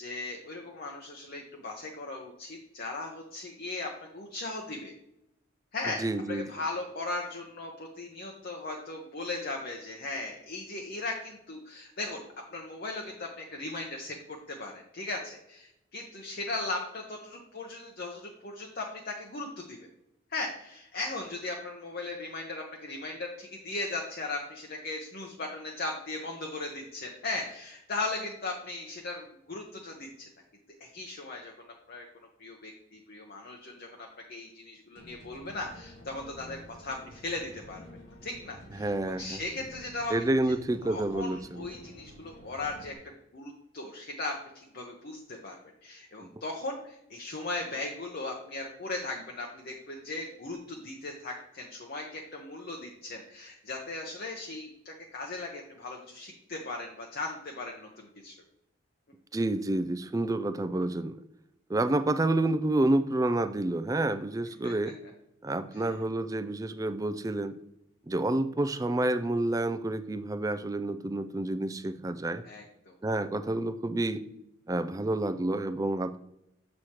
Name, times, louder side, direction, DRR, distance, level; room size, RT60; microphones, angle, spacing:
voice 1, 0.0-4.9 5.7-6.0 6.3-12.2 12.5-19.8 20.3-30.3 30.8-32.0 32.4-37.8 38.2-40.1 40.8-45.6 45.8-58.3 64.6-64.7 65.7-65.9 72.4-73.0, left 2 dB, 45° left, 1 dB, 0.8 m, -38 dB
voice 2, 6.0-6.5 38.8-39.4 40.1-41.6 46.2-46.3 59.3-61.1 61.7-64.9 65.4-67.5 68.1-72.4 73.0-74.2 74.7-76.2, right 2 dB, 15° right, 10 dB, 0.3 m, -29 dB
sound 1, 35.0-43.0, left 1 dB, 60° left, 1.8 m, -51 dB
7.8 x 6.3 x 2.9 m, 0.81 s
head